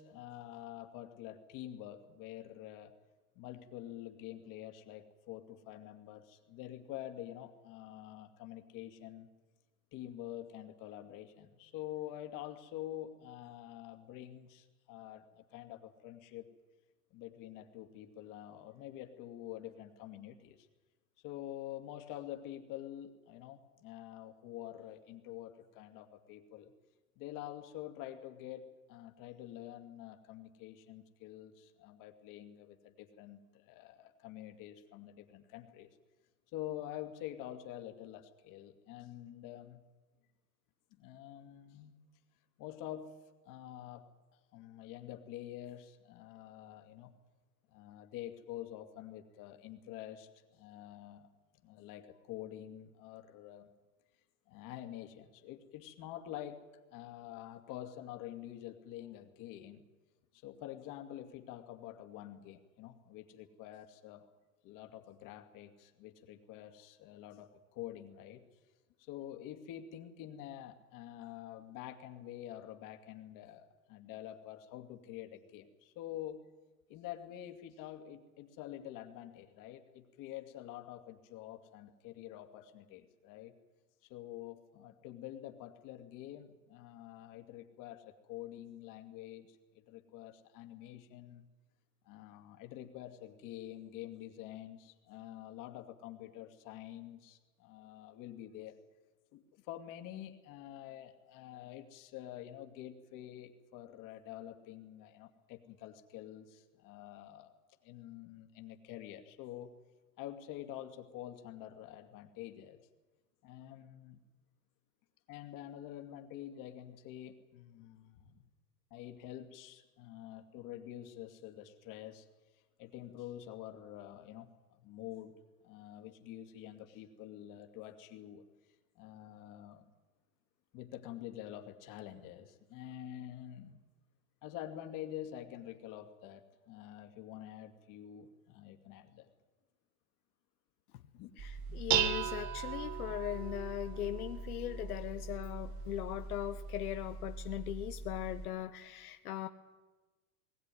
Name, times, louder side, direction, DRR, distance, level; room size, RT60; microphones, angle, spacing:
voice 1, 0.0-2.9 3.4-9.3 9.9-16.5 17.1-20.7 21.2-26.7 27.2-35.9 36.5-39.8 41.0-41.9 42.6-44.1 44.5-47.1 47.7-51.3 51.6-53.7 54.5-59.8 60.3-64.3 64.6-68.4 69.0-76.4 76.9-83.5 84.0-91.5 92.0-98.8 99.3-107.5 107.8-109.7 110.2-112.8 113.4-114.2 115.3-118.5 118.9-122.3 122.5-125.4 125.6-128.4 129.0-129.9 130.7-133.8 134.4-139.3 141.1-141.3, left 12 dB, 45° left, 7 dB, 2.5 m, -47 dB
voice 2, 141.4-149.5, left 13 dB, 80° left, 8 dB, 1.2 m, -39 dB
Dishes pots and pans, 141.4-148.5, right 7 dB, 40° right, 1.8 m, -38 dB
20.0 x 16.5 x 10.0 m, 1.2 s
hypercardioid pair, 120°, 45 cm